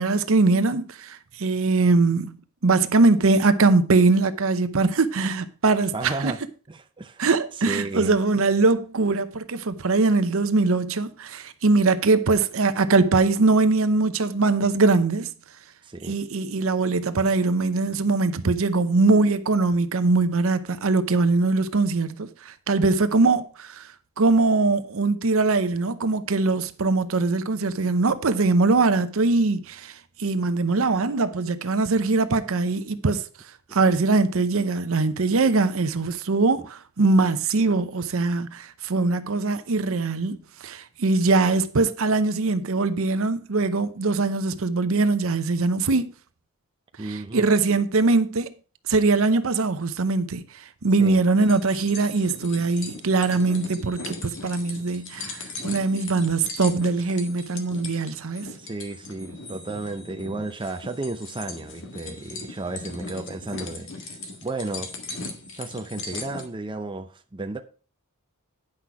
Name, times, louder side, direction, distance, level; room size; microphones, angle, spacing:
voice 1, 0.0-2.4 2.6-6.3 7.2-15.3 16.0-23.9 24.2-29.9 30.2-33.2 33.7-46.1 47.1-48.5 48.9-58.5, right 3 dB, 65° right, 0.8 m, -22 dB
voice 2, 5.9-6.4 6.7-7.2 7.6-8.1 15.8-16.2 47.0-47.5 51.0-51.2 58.6-64.9 65.5-67.6, right 2 dB, 20° right, 0.6 m, -33 dB
sound 1, 51.4-66.5, left 3 dB, 60° left, 1.7 m, -38 dB
9.9 x 6.0 x 4.7 m
head